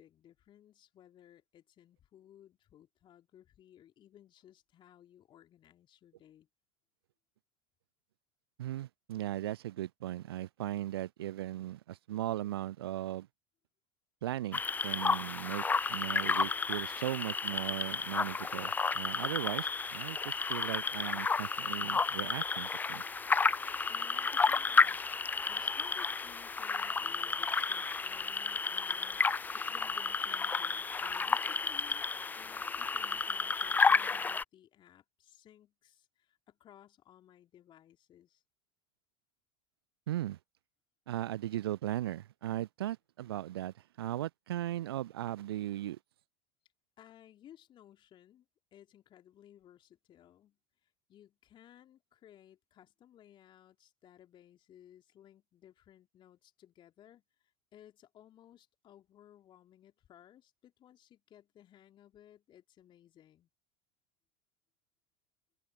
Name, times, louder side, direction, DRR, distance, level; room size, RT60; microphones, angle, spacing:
voice 1, 0.0-6.5 23.9-25.0 25.5-32.0 32.4-38.4 47.0-63.5, left 11 dB, 40° left, 3.4 m, -59 dB
voice 2, 8.6-13.3 14.2-23.0 40.1-40.4 41.1-46.0, right 13 dB, 70° right, 0.4 m, -37 dB
sound 1, 14.5-34.4, left 4 dB, 15° left, 0.4 m, -32 dB
open air
figure-of-eight pair, 75°, 13 cm